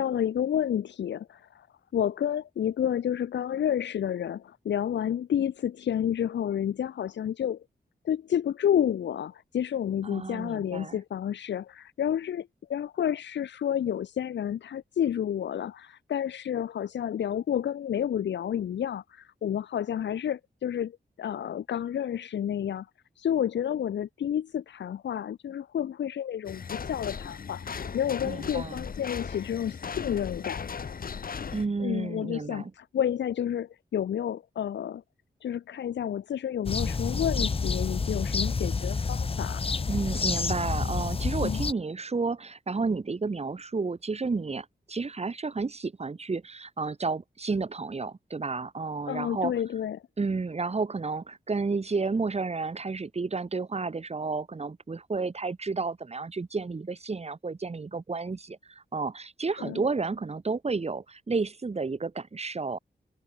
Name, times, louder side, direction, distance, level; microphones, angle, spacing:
voice 1, 0.0-1.7 1.9-7.6 8.0-22.9 23.2-30.7 31.8-35.0 35.4-39.6 41.4-41.6 49.1-50.0 59.6-59.8, left 9 dB, 90° left, 0.6 m, -30 dB
voice 2, 10.1-11.0 28.2-28.9 31.5-32.7 39.9-49.5 50.2-62.8, right 4 dB, 35° right, 2.1 m, -31 dB
Compacting machine, 26.5-31.7, left 6 dB, 55° left, 1.2 m, -37 dB
sound 1, 36.7-41.7, left 4 dB, 30° left, 0.7 m, -29 dB
wide cardioid pair, 120°, 18 cm